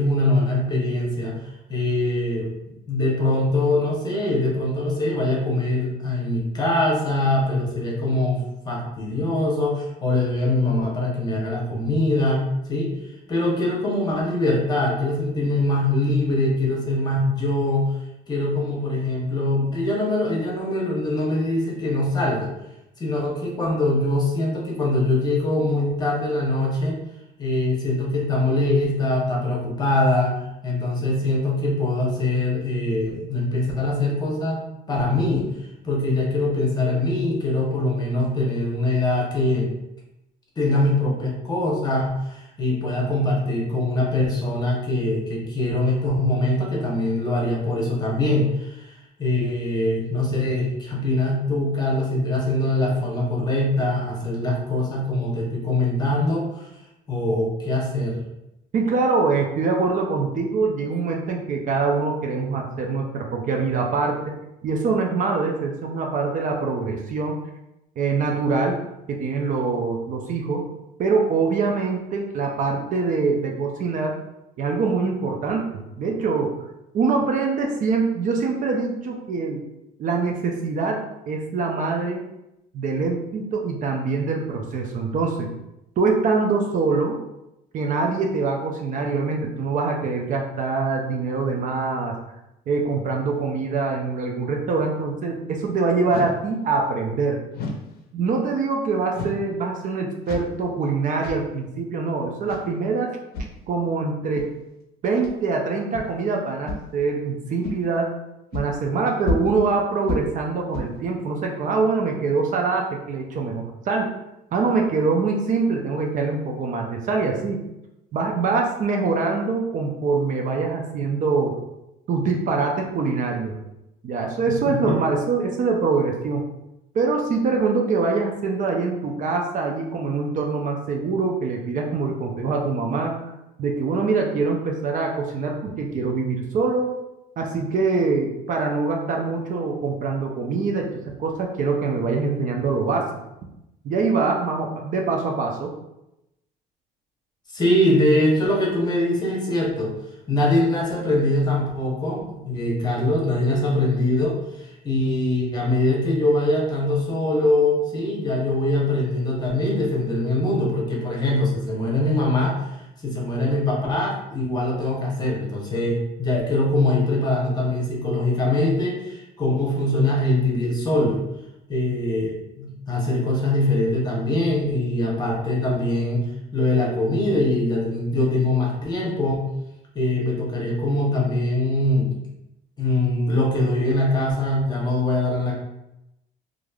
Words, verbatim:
una mala experiencia. Eh, de pronto, no sé, de pronto, no sé, vaya a comer en mi casa, pero sería como fastidioso, o le doy a mi mamá para que me haga la comida, ¿sí? Pero quiero como más libertad, quiero sentirme más libre, quiero ser más yo, quiero como, por ejemplo, ella no me, lo- ella no me, lo- no me dice que no salga, sino que cuando yo siento que cuando yo llego muy tarde en la noche, eh, siento que está molesta, está preocupada, entonces siento que puedo hacer, eh, empezar a hacer cosas para mí, porque ya quiero pensar en mí, quiero por lo menos tener una edad que tenga mis propias cosas y pueda compartir con una persona que, que quiero en estos momentos, que también lo haría por eso también. Eh, no sé, ¿qué opinas tú, Carlos? Si estoy haciendo de la forma correcta, hacer las cosas como te estoy comentando o qué hacer. Sí, claro, eh, estoy de acuerdo contigo. Llega un momento en que cada uno queremos hacer nuestra propia vida aparte y eso no es malo, de hecho, eso es una parte de la progresión eh, natural que tienen los, los hijos, pero obviamente la parte de, de cocinar es algo muy importante. De hecho, uno aprende siempre, yo siempre he dicho que el- la necesidad es la madre del éxito y también del proceso. Entonces, tú estando solo, que nadie te va a cocinar y obviamente tú no vas a querer gastar dinero de más eh, comprando comida en algún restaurante, entonces eso te va a llevar a ti a aprender. No te digo que vas a ser, vas a ser un experto culinario al principio, no. Eso las primeras como entre veinte a treinta comidas van a ser insípidas, van a ser malas, pero uno va progresando con el tiempo. No sé, ah, bueno, me quedó salada, te le echo menos sal. Ah, no, me quedó muy simple, tengo que echarle un poco más de sal y así. Vas, vas mejorando conforme vayas haciendo tus disparates culinarios. Ya, eso, eso es normal, eso, eso es de progresión. Pero sí te recomiendo que vayas haciendo allí en tu casa, allí como en un entorno más seguro, que le pidas como el consejo a tu mamá, de que, bueno, mira, quiero empezar a cocinar porque quiero vivir solo, así que para no gastar mucho comprando comida y todas esas cosas, quiero que me vayas enseñando lo básico. Y ahí va, vamos de paso a paso. Sí, de hecho lo que tú me dices es cierto. Nadie nace aprendido tampoco, eh, Carlos, nadie nace aprendido. Y a medida que yo vaya estando solo, sí, ya yo voy aprendiendo también defenderme del mundo. Porque, por ejemplo, si se muere mi mamá, si se muere mi papá, igual lo tengo que hacer. Entonces, ya quiero como ir preparando también psicológicamente cómo funciona el vivir solo. Eh, hacer cosas diferentes también. Y aparte también lo de la comida y ya ten- yo tengo más tiempo, eh, me tocaría como también mm, lo que doy en la casa, ya no voy a dar en la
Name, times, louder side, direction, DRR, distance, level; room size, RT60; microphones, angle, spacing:
voice 1, 0.0-1.4 1.7-8.4 8.6-12.9 13.3-17.9 18.3-22.5 23.0-27.0 27.4-34.6 34.9-35.5 35.8-39.7 40.6-56.7 57.1-58.2 124.5-125.0 147.5-149.9 150.3-162.8 163.0-171.2 171.7-179.5 179.9-182.2 182.8-185.5, left 2 dB, 25° left, -3 dB, 0.9 m, -23 dB
voice 2, 58.7-64.3 64.6-67.4 68.0-68.8 69.1-70.7 71.0-74.1 74.6-76.5 76.9-79.6 80.0-81.0 81.3-82.3 82.7-85.5 86.0-87.2 87.7-92.2 92.7-97.4 98.1-103.2 103.7-104.5 105.0-108.2 108.5-114.1 114.5-117.6 118.1-121.6 122.1-123.6 124.0-126.4 126.9-133.3 133.6-136.9 137.4-143.1 143.8-145.7, right 4 dB, 50° right, 1 dB, 0.5 m, -24 dB
sound 1, 96.1-96.4 97.5-97.9 99.1-99.5 100.3-100.6 101.2-101.4 102.5-102.7 103.3-103.5 104.3-104.4 105.2-105.3 105.9-106.1 106.7-106.9 107.6-107.8 108.5-108.7 109.3-109.6 110.1-110.4 110.7-110.9, left 2 dB, 65° left, 0.5 m, -29 dB
3.0 x 2.4 x 2.3 m, 0.88 s
cardioid pair, 110°, 17 cm